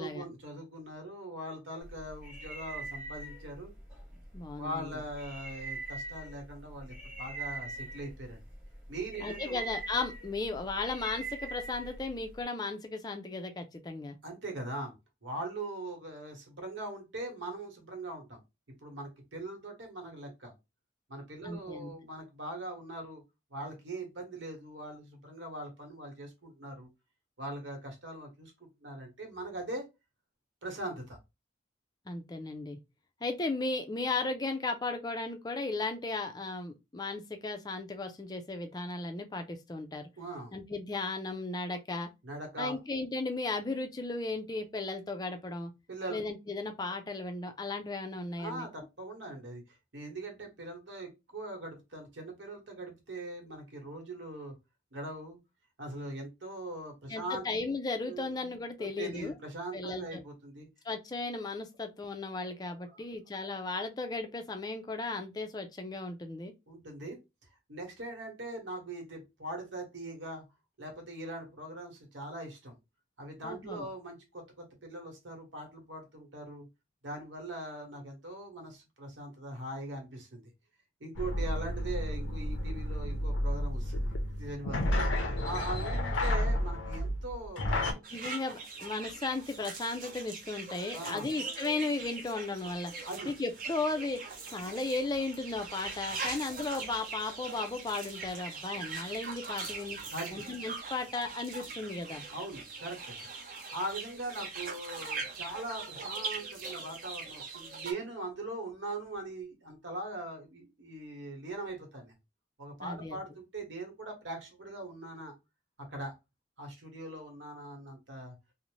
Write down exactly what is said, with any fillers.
అలాగా చదువుకున్నారు. వాళ్ళ తాలూకా ఉద్యోగాలు సంపాదించారు. వాళ్ళ బావుందండి. కష్టాలు లేకుండా వాళ్ళిప్పుడు బాగా సెటిల్ అయిపోయారండి. మెయిన్ అదే ఏంటంటే ఒ గదా! ఆ! మీ వాళ్ళ మానసిక ప్రశాంతతే మీకు కూడా మానసిక శాంతి గదా! ఖచ్చితంగా. అంతే గదా! వాళ్ళు ఒక శుభ్రంగా ఉంటే మనం శుభ్రంగా ఉంటాం. ఇప్పుడు మనకి పిల్లలతోటే మనకు లెక్క. మన పిల్లలు అంతే. అంతే. మనకు బాగా ఉన్నారు. వాళ్ళకి ఏ ఇబ్బంది లేదు. వాళ్ళు శుభ్రంగా వాళ్ళ పని వాళ్ళు చేసుకుంటున్నారు. వాళ్ళ క కష్టాలు వాళ్ళు చూసుకుంటున్నారంటే మనకదే ప్రశాంతత. అంతేనండి. అయితే మీ మీ ఆరోగ్యాన్ని కాపాడుకోవడానికి కూడా ఇలాంటి ఆహ్, ఆహ్, మానసిక శాంతి కోసం చేసే విధానాలన్నీ పాటిస్తూ ఉంటారు. ఆ! అంటే ధ్యానం, నడక నడక, ఆహ్, ఇంకేంటండి మీ అభిరుచులు ఏంటి? పిల్లలతో గడపడం, పిల్లలు లేదంటే ఏదైనా పాటలు వినడం అలాంటివేమన్నా ఉన్నాయా ఆ! మీకు? తప్పకుండా అండి అది. ఎందుకంటే పిల్లలతో ఎక్కువ గడుపుతాను. చిన్న పిల్లలతో గడిపితే మనకి రోజులు గడవవు. అసలు ఎంతో ఎంత ప్రశాంత టైం జరుగుతోందని కూడా తెలీదు తెలీదు. ప్రశాంతంగా పిల్లలతో. అయిపోతుంది. స్వచ్ఛమైన మనస్తత్వం ఉన్నవాళ్ళు కాబట్టి, చాలా వాళ్ళతో గడిపే సమయం కూడా అంతే స్వచ్ఛంగా ఉంటుంది. ఉంటుంది. నెక్స్ట్ ఏంటంటే నాకు ఇది 'పాడుతా తీయగా' లేపోతే ఇలాంటి ప్రోగ్రామ్స్ చాలా ఇష్టం. అవి ఓహో! దాంట్లో మంచి కొత్త కొత్త పిల్లలొస్తారు, పాటలు పాడుతూ ఉంటారు. దానివల్ల నాకెంతో మనస్సు ప్రశాంతత, హాయిగా అనిపిస్తుంది. ఇంకోటి అలాంటిదే ఇంకో ఈటీవీలో ఇంకో ప్రోగ్రామ్ వస్తుంది శనివారం. ఆ! అవేంటంటే మనకి ఎంతో నిజంగా మనశ్శాంతి, ప్రశాంతతనిస్తూ ఉంటాయి. అది ఆ! ఇష్టమైనవి వింటూ ఉండడం వల్ల. అది మీకెప్పుడో అది చాలా ఏళ్ళయ్యుంటుంది ఆ పాట. కానీ అందులో బా పాపో, బాబో పాడుంటారు. అబ్బా! ఎన్నాళ్ళయింది పాట విని. అది ఎంత మంచి పాట అనిపిస్తుంది గదా! అవును. కరెక్ట్. ఆ విధంగా నాకు చాలా ప్రశాంతమైన వాతావరణం వస్తుంది. నేను అందులో ఉన్నాను అని అంతలాగా ఈ ఈ లీనమైపోతాను నేను. ఒక పాట అది అది. పాడుతుంటే నేను కూడా ప్రేక్షకుడిగా ఉన్నానా అక్కడ, ఆ స్టూడియోలో ఉన్నానా అన్నంత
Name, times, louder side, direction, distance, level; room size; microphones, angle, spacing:
voice 1, 0.0-3.7 4.5-8.4 8.9-9.6 14.2-14.9 15.2-18.4 18.8-20.5 21.1-23.2 23.5-26.9 27.4-28.5 28.8-29.9 30.6-31.2 40.2-40.5 42.2-42.8 45.9-46.2 48.4-54.5 54.9-55.4 55.8-57.4 58.1-58.3 58.8-60.7 62.6-63.0 66.7-67.2 67.7-70.4 70.8-72.8 73.2-76.7 77.0-80.4 81.0-84.9 85.4-87.9 90.9-91.3 93.0-93.3 100.1-100.4 102.3-103.2 103.7-112.1 112.6-115.3 115.9-116.1 116.6-118.3, right 1 dB, 80° right, 1.0 m, -41 dB
sound 1, 1.8-12.4, right 2 dB, 5° right, 1.0 m, -43 dB
voice 2, 4.3-5.0 9.2-14.2 21.4-21.9 32.1-32.8 33.2-40.1 40.5-42.1 42.6-45.7 46.1-48.7 57.1-59.3 59.7-60.2 60.8-66.5 73.4-73.9 88.1-92.9 93.3-100.0 100.3-102.2 112.8-113.2, left 3 dB, 20° left, 0.3 m, -35 dB
sound 2, 81.1-87.9, left 1 dB, 90° left, 0.5 m, -31 dB
hen house lots of chicks +village voices bg Putti Uganda MS, 88.0-107.9, right 4 dB, 45° right, 0.6 m, -41 dB
2.6 x 2.0 x 3.0 m
head